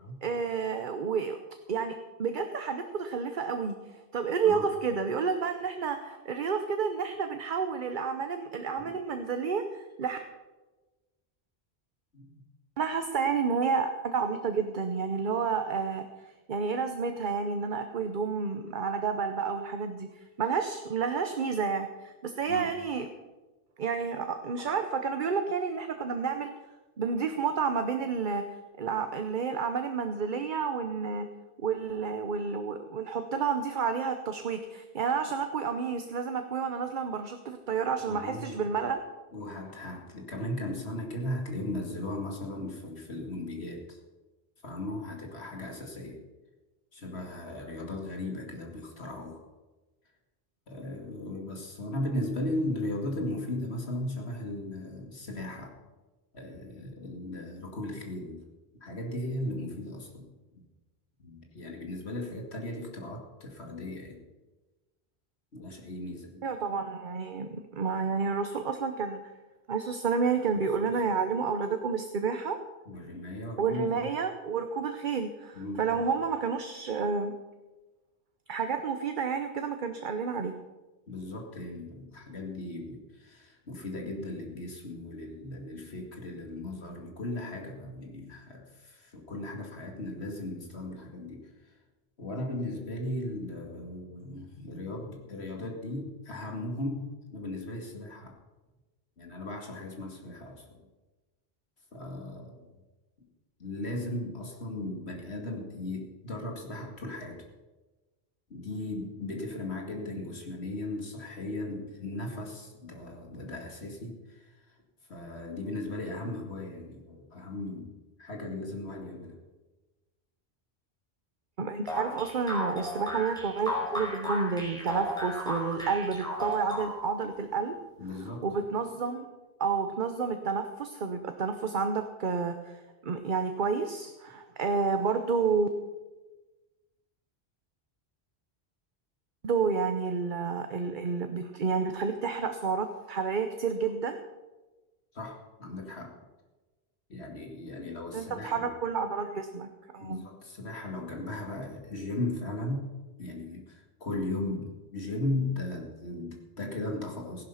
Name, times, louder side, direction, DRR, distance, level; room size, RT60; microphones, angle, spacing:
voice 1, 0.2-1.4 1.7-10.2 12.8-16.1 16.5-23.1 23.8-26.5 27.0-28.4 28.8-31.3 31.6-39.0 66.4-69.2 69.7-72.6 73.6-77.3 78.5-80.5 121.6-127.8 128.4-129.3 129.6-135.7 139.4-144.2 148.1-149.7 149.9-150.2, right 5 dB, 55° right, 7 dB, 1.0 m, -30 dB
voice 2, 38.0-38.7 39.3-44.0 44.6-46.2 46.9-49.4 50.7-55.7 56.3-58.4 58.8-60.3 61.2-64.2 65.5-66.4 70.5-70.6 72.9-74.1 75.5-76.1 81.1-91.5 92.2-98.3 99.2-100.6 101.9-102.6 103.6-107.4 108.5-114.4 115.1-119.4 128.0-128.5 145.1-146.1 147.1-148.7 150.0-152.9 153.2-157.4, left 1 dB, 90° left, 1 dB, 2.5 m, -37 dB
sound 1, 121.9-127.2, left 1 dB, 5° left, 4.6 m, -34 dB
15.5 x 11.0 x 5.7 m, 1.2 s
omnidirectional pair, 1.1 m